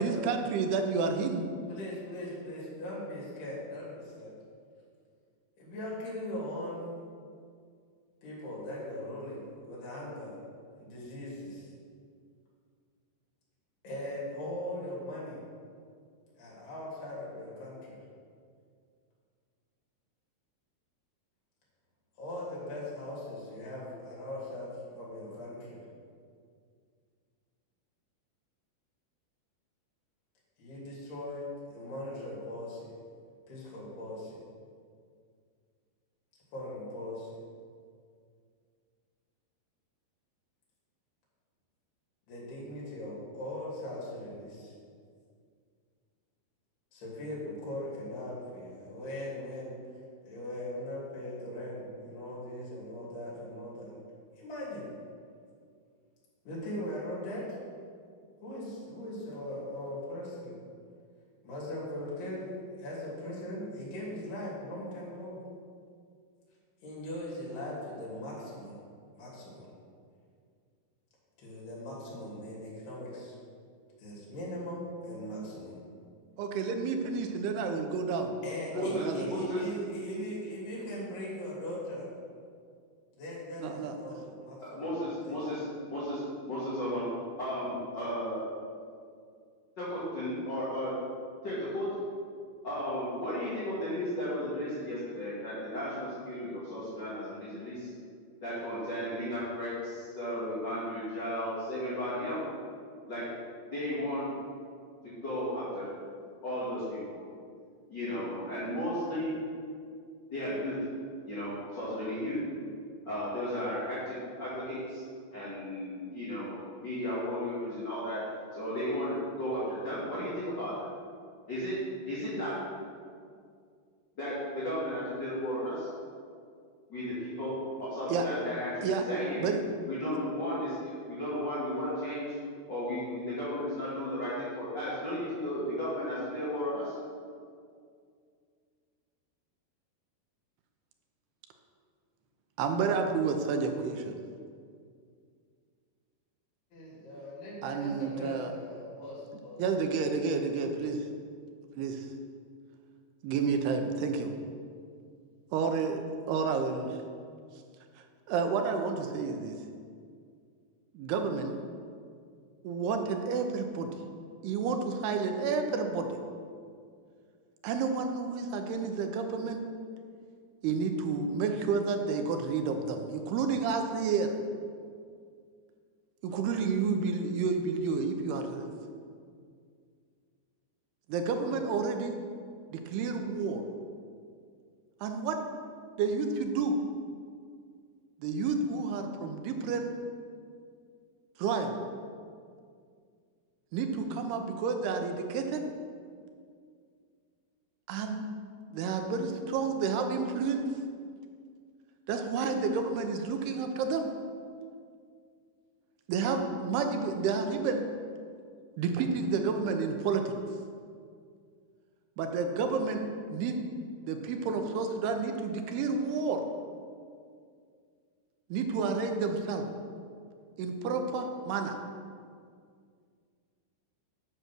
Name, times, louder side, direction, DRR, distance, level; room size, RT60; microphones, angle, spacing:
voice 1, 0.0-1.5 76.4-78.4 78.7-79.3 83.6-83.9 128.1-128.3 128.8-129.0 129.3-129.6 142.6-144.1 147.6-148.5 149.6-151.1 151.8-152.1 153.2-154.3 155.5-156.0 156.3-157.0 158.3-159.6 160.9-161.6 162.6-163.9 164.4-166.2 167.6-169.6 170.6-174.4 176.2-178.7 181.1-182.1 182.7-183.6 185.0-185.4 186.0-186.7 188.2-189.9 191.4-191.7 193.7-195.6 197.9-198.3 198.7-200.7 202.1-204.1 206.1-207.9 208.8-210.3 212.2-213.6 214.0-216.4 218.5-219.6 220.6-221.8, right 5 dB, 85° right, 5 dB, 2.9 m, -30 dB
voice 2, 1.7-4.3 5.6-7.0 8.2-10.4 10.8-11.7 13.8-15.4 16.4-18.0 22.2-25.9 30.6-32.9 33.5-34.4 36.5-37.3 42.3-44.7 46.9-49.8 50.2-53.9 54.4-54.9 56.4-57.6 58.4-60.6 61.4-65.4 66.8-68.8 69.2-69.7 71.4-73.3 74.0-75.8 78.4-82.1 83.2-84.9 85.2-85.6 146.7-149.6 149.9-150.1, left 1 dB, 80° left, -6 dB, 4.9 m, -40 dB
voice 3, 78.7-79.6 84.6-85.6 85.9-87.1 87.4-88.5 89.8-90.9 91.4-91.9 92.6-97.9 98.4-102.4 103.1-103.2 103.7-104.4 105.2-105.9 106.4-107.2 107.9-109.3 110.3-110.7 111.3-112.4 113.1-115.0 115.3-118.2 118.5-120.8 121.5-121.7 122.1-122.6 124.2-125.9 126.9-127.5 127.8-129.5 129.9-132.4 132.7-136.9, equal, 35° left, -9 dB, 2.3 m, -34 dB
9.7 x 6.7 x 6.2 m, 2.2 s
omnidirectional pair, 4.5 m